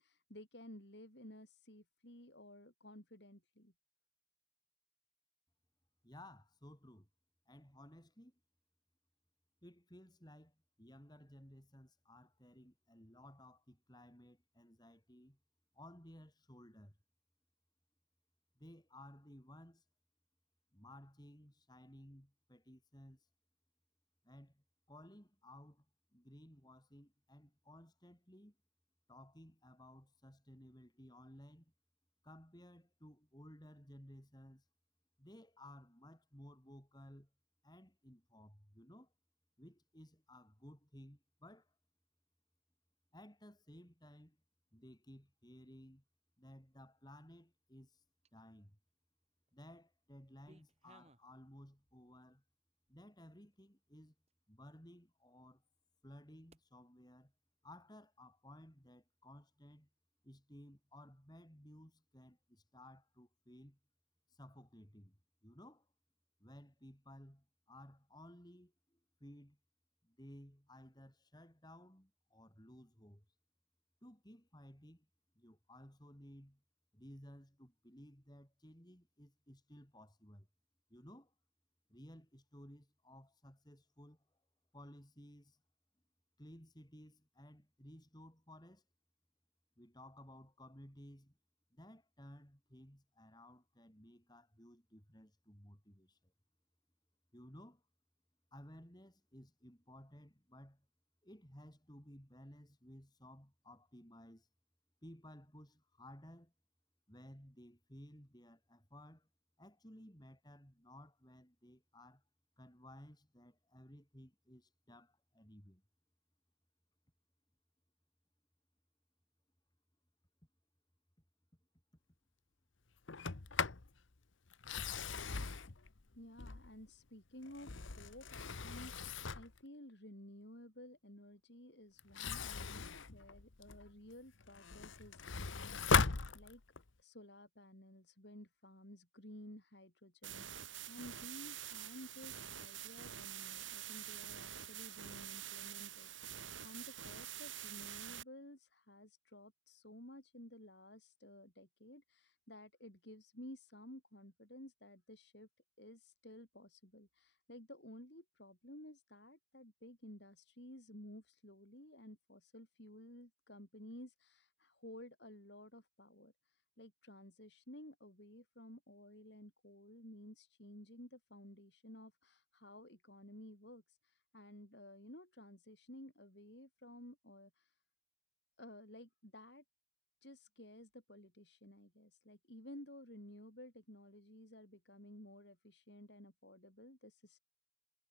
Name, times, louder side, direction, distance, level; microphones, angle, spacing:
voice 1, 0.0-3.7 126.2-136.6 137.0-155.5 155.8-177.8 178.6-179.6 180.2-187.4, left 1 dB, 60° left, 7.6 m, -55 dB
voice 2, 6.0-7.1 7.5-8.3 9.6-15.4 15.7-17.0 18.6-19.8 20.7-23.3 24.2-25.9 26.1-28.6 29.1-31.7 32.2-34.6 35.2-37.3 37.6-39.1 39.6-41.7 43.1-44.4 44.7-46.0 46.4-48.0 48.3-48.8 49.5-52.4 52.9-54.1 54.5-55.6 56.0-57.3 57.6-59.9 60.2-63.8 64.3-65.2 65.4-65.9 66.4-69.6 70.0-73.3 74.0-75.1 75.4-76.6 76.9-80.5 80.9-81.3 81.9-84.2 84.7-85.6 86.4-88.8 89.8-91.4 91.7-96.3 97.3-97.8 98.5-100.9 101.2-104.5 105.0-106.5 107.1-109.3 109.6-112.2 112.6-115.8, left 1 dB, 20° left, 7.3 m, -58 dB
sound 1, 48.0-48.6 49.2-49.8 50.1-51.3 51.8-52.2 52.9-53.0 53.5-53.6 54.3-54.4 56.5-56.6, right 2 dB, 35° right, 7.5 m, -67 dB
Sliding door, 123.1-123.9 124.5-126.9 127.4-129.6 132.0-133.9 134.4-136.9, left 5 dB, 80° left, 1.1 m, -38 dB
sound 2, 140.2-148.2, right 11 dB, 80° right, 4.7 m, -47 dB
head